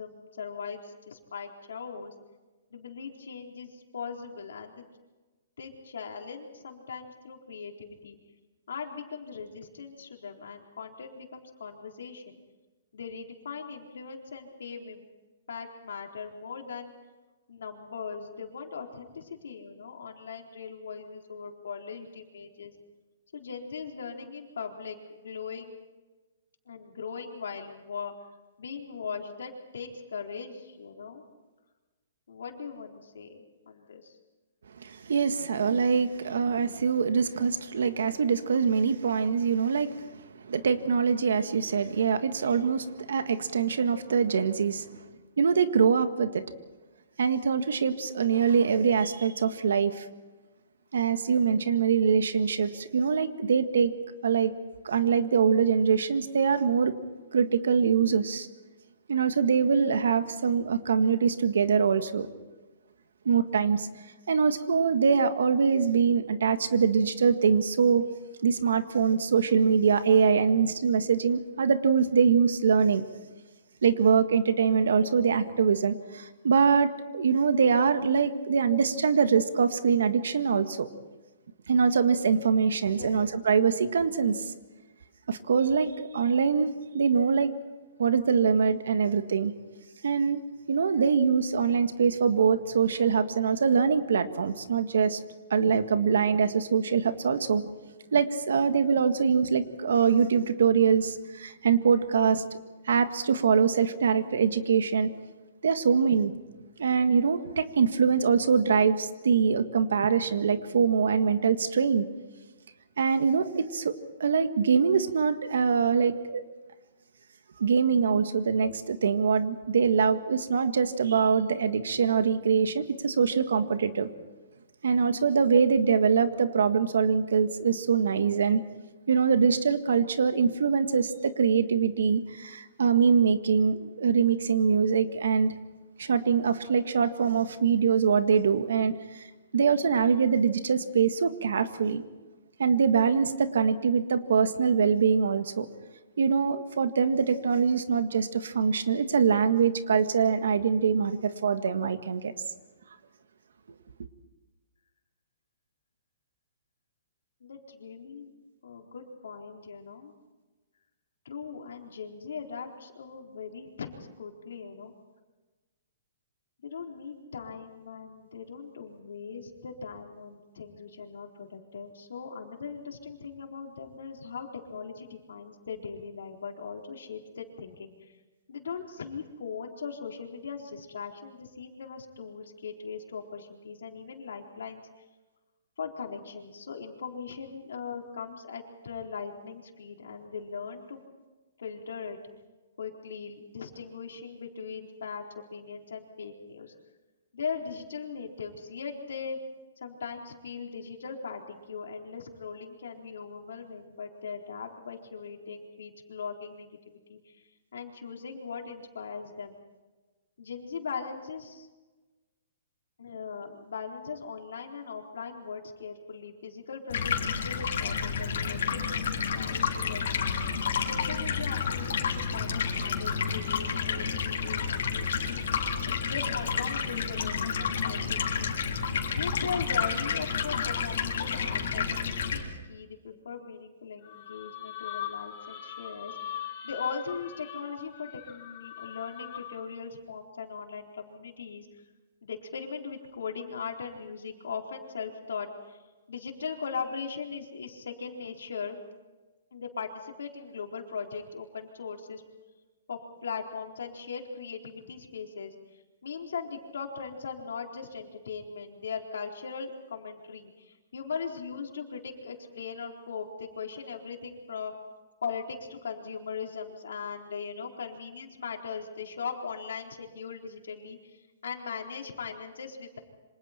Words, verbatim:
survives despite chaos. They believe change is possible and they, they challenge sometimes through creativity. Art becomes resistance to them and content becomes conversation. They redefine influence and fame impact matter more than numbers. They want authenticity, you know, online real voices over polished images. So Gen Z is learning in public, glowing and growing while wa- being watched. That takes courage, you know. What do you want to say on this? Yes, uh, like uh, as you discussed, like as we discussed many points, you know, like the technology, as you said, yeah, it's almost an extension of the Gen Zs. You know, they grow up with it, and it also shapes uh, nearly every aspects of life. As you mentioned, many relationships, you know, like they take uh, like unlike the older generations, they are more critical users, and also they will have some uh, communities together also more times, and also they have always been attached with the digital things. So the smartphones, social media, AI, and instant messaging are the tools they use learning, like work, entertainment, also the activism. But you know, they are like they understand the risk of screen addiction also, and also misinformations, and also privacy concerns. Of course, like online, they know like what is the limit and everything. And you know, they use online space for both social hubs and also learning platforms, not just uh, like a blind as a social hubs also. Like uh, they will also use like uh, YouTube tutorials and podcast apps to follow self-directed education. There are so many. And you know, tech influence also drives the uh, comparison, like FOMO and mental strain. And you know, it's uh, like gaming is not uh, like gaming also the next thing what they love is not just about the addiction or recreation, it's a social competitive. And also the way they develop the problem solving skills is so nice. And you know, the digital culture influences the creativity, uh, meme making, uh, remixing music, and shorting of like short form of videos what they do. And they also navigate the digital space so carefully, and they balance the connectivity with the personal well-being also. You know, for them the technology is not just a functional, it's a language, culture, and identity marker for them, I can guess. That's really a good point, you know. True, and Gen Z adapts uh, very things quickly, you know. They don't need time and they don't waste the time on things which are not productive. So, another interesting thing about them is how technology defines their daily life but also shapes their thinking. They don't see phones or social media as distractions, they see them as tools, gateways to opportunities, and even lifelines for connections. So, information uh, comes at uh, lightning speed and they learn to filter it quickly, distinguishing between facts, opinions, and fake news. They are digital natives, yet they sometimes feel digital fatigue. Endless scrolling can be overwhelming, but they adapt by curating feeds, blocking negativity, and choosing what inspires them. Gen Z balances uh, balances online and offline words carefully. Physical presence is still important, but emotional presence carries belonging. Social media appeals to performance habits, release posts, engagement, creativity, yet online builds awareness and identity. Yet they are wary of uh, performative authenticity is key. They prefer meaningful engagement over likes and shares. They also use technology for techn- learning tutorials, forms, and online communities. They experiment with coding, art, and music, often self taught. Digital collaboration is, is second nature. They participate in global projects, open sources, of platforms and shared creativity spaces. Memes and TikTok trends are not just entertainment, they are cultural commentary. Humor is used to critique, explain, or cope. They question everything from politics to consumerisms and uh, you know convenience matters. They shop online, schedule digitally, and manage finances with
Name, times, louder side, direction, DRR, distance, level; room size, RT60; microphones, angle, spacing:
voice 1, 0.0-2.1 2.7-4.8 5.6-8.2 8.7-12.4 12.9-15.1 15.5-16.9 17.5-22.7 23.3-25.8 26.7-28.1 28.6-31.2 32.3-34.1 82.9-83.2 157.4-158.3 158.6-160.1 161.2-164.9 166.6-178.1 178.5-184.8 185.8-191.0 191.6-192.2 192.8-196.7 197.3-199.4 199.8-206.7 207.1-207.2 207.7-209.6 210.4-211.7 213.0-220.0 220.8-225.4 225.9-228.6 229.2-241.7 242.2-245.8 246.1-248.8 249.5-252.2 252.9-255.5 256.0-264.7 265.2-273.0, left 6 dB, 85° left, 1 dB, 4.1 m, -39 dB
voice 2, 34.8-40.2 40.5-44.9 45.4-46.4 47.2-50.0 50.9-53.9 54.2-54.5 54.8-56.9 57.3-58.5 59.1-62.3 63.2-63.9 64.3-68.1 68.4-73.0 73.8-80.9 81.7-84.5 85.3-87.5 88.0-89.5 90.0-90.4 90.7-95.2 95.5-97.6 98.1-102.4 102.8-105.1 105.6-106.3 106.8-112.0 113.0-113.9 114.2-116.4 117.6-124.1 124.8-128.6 129.1-135.5 136.0-139.3 139.5-142.0 142.6-145.7 146.2-152.3, right 6 dB, 90° right, 9 dB, 1.7 m, -24 dB
Stream, 216.9-232.4, left 6 dB, 55° left, 3.7 m, -30 dB
sound 1, 234.0-239.7, left 10 dB, 30° left, 5.3 m, -41 dB
28.0 x 26.0 x 4.5 m, 1.2 s
hypercardioid pair, 180°, 0 cm